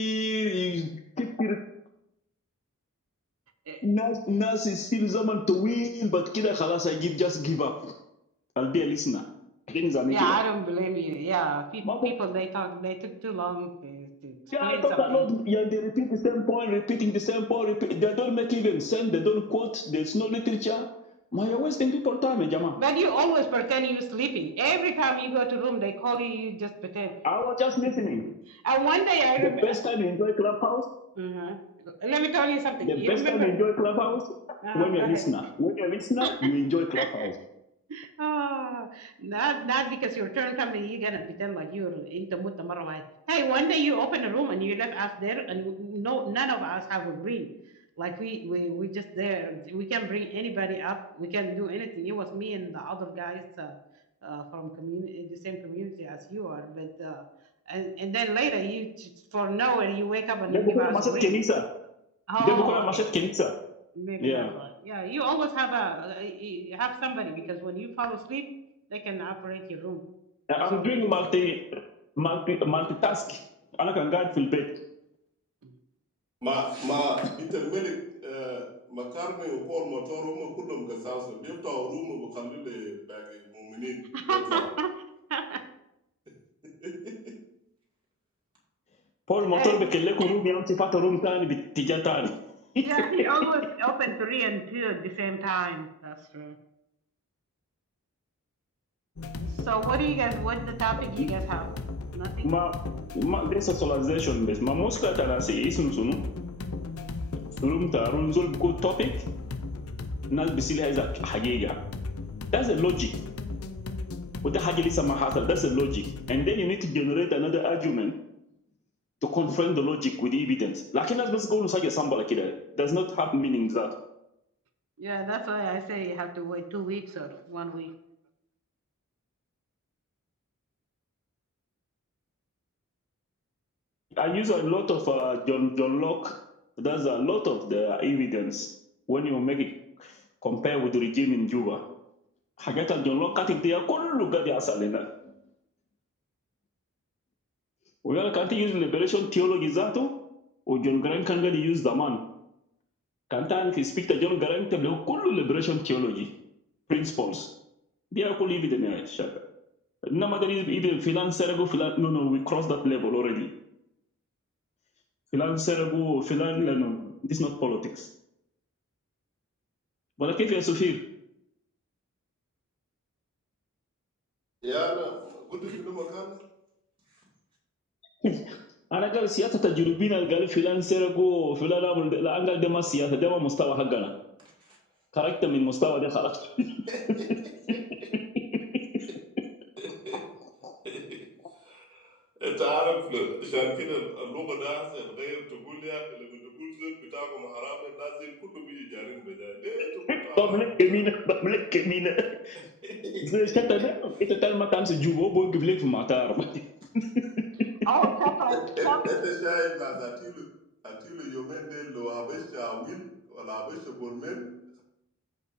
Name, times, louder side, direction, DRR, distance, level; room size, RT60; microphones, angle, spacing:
voice 1, 0.0-0.9 1.2-1.6 3.8-7.9 8.6-9.2 9.7-10.4 11.8-12.1 14.5-20.9 21.3-22.7 27.2-28.2 29.4-30.9 32.8-34.2 34.7-37.3 60.5-61.6 62.4-63.5 64.2-64.5 70.5-71.8 72.2-73.4 73.8-74.7 89.3-92.3 92.7-93.1 101.2-101.3 102.4-102.7 103.1-106.2 107.6-109.1 110.3-111.8 112.5-113.3 114.4-116.0 116.3-118.1 119.2-123.9 134.2-136.3 136.8-138.7 139.1-139.7 140.0-141.8 142.6-145.0 148.0-150.1 150.7-152.2 153.3-156.3 156.9-157.5 158.1-159.3 160.0-163.5 165.3-168.1 170.2-171.0 178.2-178.6 178.9-184.1 185.1-186.8 188.9-189.1 190.6-190.8 193.5-193.7 200.1-202.1 202.4-202.6 203.2-206.6 206.9-207.3, left 3 dB, 30° left, 4 dB, 0.5 m, -26 dB
voice 2, 10.1-14.3 14.6-14.8 15.1-15.2 22.8-27.1 28.6-29.7 31.2-31.6 32.0-33.5 34.6-35.3 36.2-36.3 36.9-37.3 37.9-43.0 43.3-47.5 48.0-53.7 54.2-57.2 57.7-61.4 62.3-63.0 64.0-68.4 68.9-70.0 70.7-71.0 71.3-71.4 84.1-84.9 85.3-85.6 89.5-89.8 90.2-90.3 92.8-96.5 99.4-101.6 102.1-102.5 125.0-127.9 175.6-175.8 207.9-208.6 208.8-209.0, right 4 dB, 75° right, 8 dB, 0.7 m, -29 dB
voice 3, 76.4-77.9 78.2-84.0 84.3-84.7 86.8-87.1 174.6-176.4 186.9-187.2 187.7-187.8 189.8-190.2 190.8-191.2 191.6-200.6 200.9-201.0 202.8-203.2 208.5-210.5 210.8-213.0 213.3-214.5, equal, 20° right, -4 dB, 2.4 m, -33 dB
sound 1, 99.2-116.5, left 3 dB, 85° left, 0.7 m, -35 dB
15.0 x 5.4 x 2.7 m, 0.83 s
head